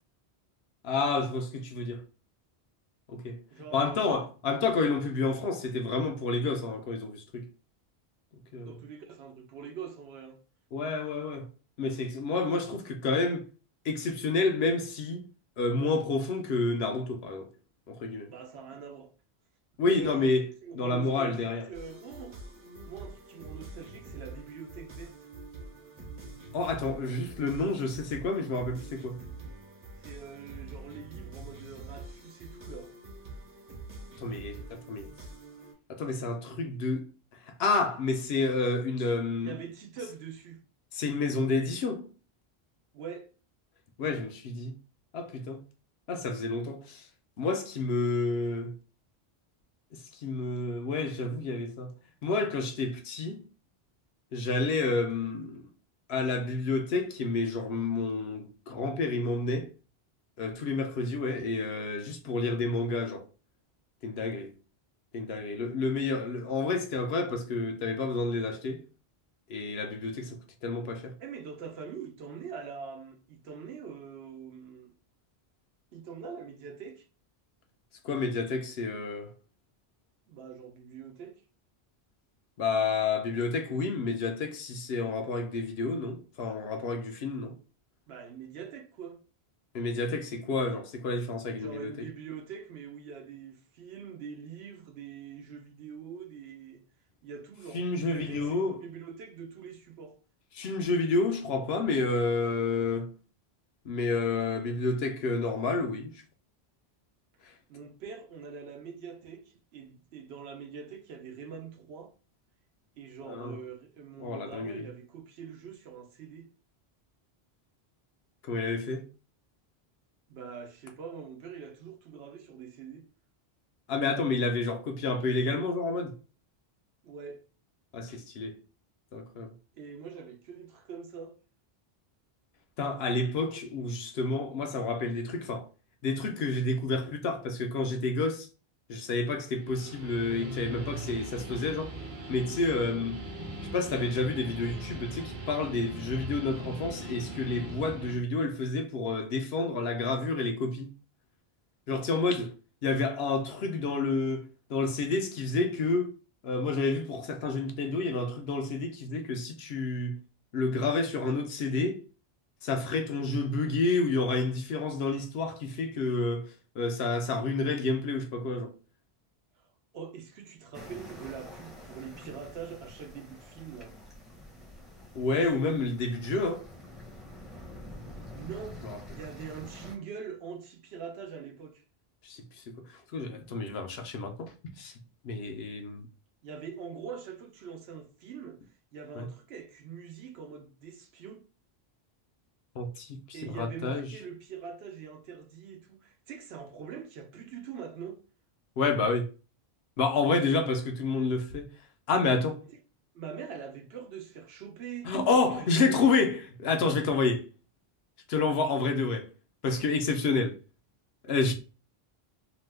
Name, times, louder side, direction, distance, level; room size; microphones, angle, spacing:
voice 1, 0.8-2.0 3.1-3.4 3.7-7.5 8.5-8.8 10.7-11.5 11.8-13.5 13.8-15.2 15.6-17.5 17.9-18.3 19.8-20.5 20.7-21.6 26.5-29.2 34.2-35.1 35.9-37.1 37.5-39.5 40.9-42.1 44.0-44.8 45.1-45.6 46.1-47.0 47.4-48.8 50.2-51.9 52.2-53.4 54.3-55.7 56.1-59.7 60.4-63.2 64.0-64.5 65.1-68.8 69.5-71.2 78.0-79.3 82.6-87.6 89.7-92.1 97.7-98.8 100.6-103.1 103.9-106.2 113.2-113.6 114.2-114.9 118.4-119.1 123.9-126.1 127.9-128.6 129.1-129.5 132.8-135.7 136.0-138.5 138.9-141.9 142.3-143.3 143.7-150.9 151.9-152.5 152.8-156.1 156.4-160.2 160.5-162.0 162.6-168.7 175.1-176.6 178.8-179.0 182.2-184.5 184.8-184.9 185.2-186.1 189.2-189.3 192.8-194.1 198.8-199.3 200.0-201.7 202.1-202.6 205.0-207.5 208.3-209.3 209.6-210.6 211.2-211.5, left 3 dB, 75° left, 0.8 m, -29 dB
voice 2, 3.5-4.2 8.6-10.4 18.3-19.1 19.8-20.3 20.6-22.4 22.9-25.3 30.0-32.9 39.4-40.6 42.9-43.3 71.2-74.9 75.9-77.1 80.3-81.4 88.1-89.2 91.6-96.8 97.2-98.5 98.8-100.2 107.7-112.1 113.0-116.5 120.3-123.1 127.0-127.4 129.7-131.4 169.6-173.9 178.3-178.8 179.1-181.8 186.4-188.6 188.9-191.4 193.3-198.2 203.1-206.0 211.3-211.5, right 7 dB, 85° right, 0.9 m, -43 dB
sound 1, 21.7-35.7, right 2 dB, 55° right, 1.0 m, -45 dB
Guitar, 139.5-148.2, right 1 dB, 40° right, 0.6 m, -40 dB
sound 2, 170.7-180.0, left 1 dB, ahead, 0.5 m, -47 dB
2.9 x 2.1 x 3.2 m
omnidirectional pair, 1.1 m